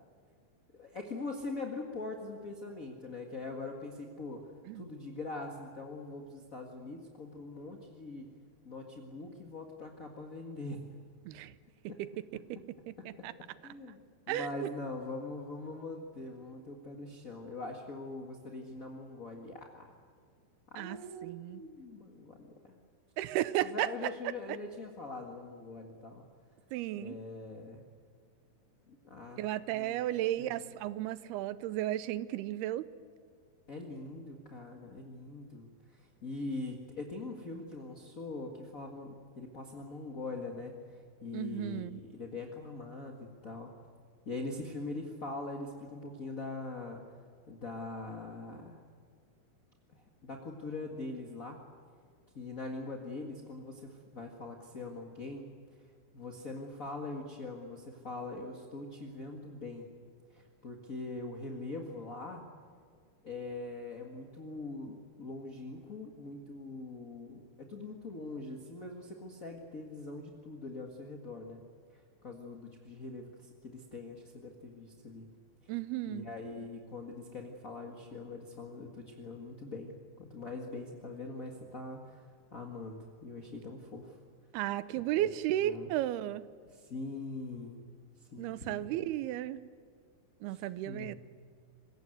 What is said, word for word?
É que você me abriu portas no pensamento, né? Que aí agora eu pensei, pô, tudo de graça, então eu vou para os Estados Unidos, compro um monte de notebook e volto para cá para vender. Mas não, vamos, vamos manter, vamos manter o pé no chão. Eu acho que eu gostaria de ir na Mongólia. Ah, ah sim. Mongólia. Eu já, tinha, eu já tinha falado da Mongólia e tal. Sim. É... Ah, eu até olhei as, algumas fotos, eu achei incrível. É lindo, cara, é lindo. E tem um filme que lançou que falava, ele passa na Mongólia, né? E uhum. ele é bem aclamado e tal. E aí nesse filme ele fala, ele explica um pouquinho da da, da cultura deles lá, que na língua deles, quando você vai falar que você ama alguém, você não fala eu te amo, você fala eu estou te vendo bem, porque o relevo lá é, é muito longínquo, muito, é tudo muito longe assim, mas você consegue ter visão de tudo ali ao seu redor, né? Por causa do, do tipo de relevo que, que eles têm, acho que você deve ter visto ali. Uhum. E aí quando eles querem falar eu te amo, eles falam eu estou te vendo muito bem. Quanto mais bem você está vendo, mais você está amando. E eu achei tão fofo. Ah, que bonitinho! Sim, sim. Não sabia. Não sabia sim. mesmo.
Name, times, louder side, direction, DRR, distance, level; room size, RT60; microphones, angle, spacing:
voice 1, 0.7-8.2 8.6-10.8 11.9-12.0 13.0-14.0 14.3-19.9 20.7-22.8 23.6-26.2 26.9-27.8 28.9-29.5 29.7-30.7 33.7-43.7 44.2-47.0 47.5-48.8 49.9-51.6 52.3-55.4 56.1-59.9 60.3-62.5 63.2-71.6 71.9-75.3 75.6-75.7 76.0-84.2 85.2-85.3 85.6-85.9 86.7-87.8 88.2-88.9 90.5-91.1, left 3 dB, 40° left, 2 dB, 1.2 m, -43 dB
voice 2, 14.3-14.7 20.8-21.6 23.2-24.1 26.7-27.2 29.4-32.9 41.3-42.0 75.7-76.3 84.5-86.5 88.4-89.6 90.4-91.2, right 13 dB, 90° right, 16 dB, 2.8 m, -34 dB
26.0 x 21.5 x 8.0 m, 2.2 s
omnidirectional pair, 4.5 m